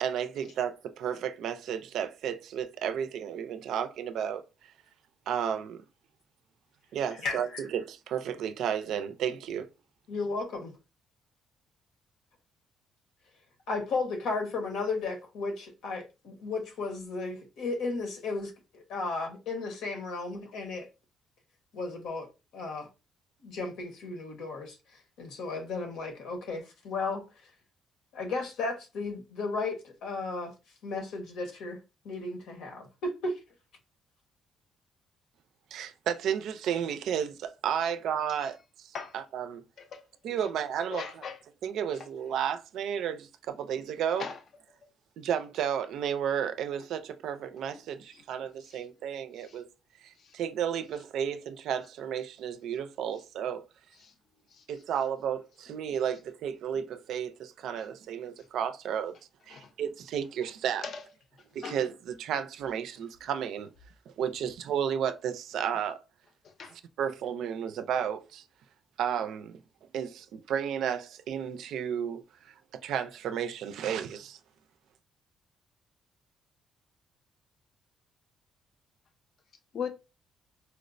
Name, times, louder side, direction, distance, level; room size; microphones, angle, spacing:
voice 1, 0.0-4.7 5.3-5.8 6.9-9.7 35.7-39.6 40.2-41.0 41.6-44.3 45.2-49.7 50.0-53.6 54.7-59.2 59.5-60.8 61.5-63.7 64.2-66.0 67.0-68.4 69.0-69.6 69.9-74.4, right 8 dB, 70° right, 0.4 m, -32 dB
voice 2, 7.1-7.6 10.1-10.8 13.7-20.9 21.7-22.9 23.4-27.3 28.1-30.5 30.8-31.8 32.0-33.4, left 3 dB, 85° left, 1.0 m, -34 dB
voice 3, 40.9-41.4 41.9-42.1 44.1-44.4 47.7-47.8 48.1-48.2 48.7-48.8 49.4-49.6 50.2-50.4 54.0-54.1 54.5-54.7 57.8-57.9 58.4-58.5 59.5-59.7 60.8-61.0 61.6-61.8 66.4-66.8 79.7-79.9, left 6 dB, 45° left, 0.5 m, -40 dB
4.3 x 2.0 x 2.5 m
cardioid pair, 155°, 0 cm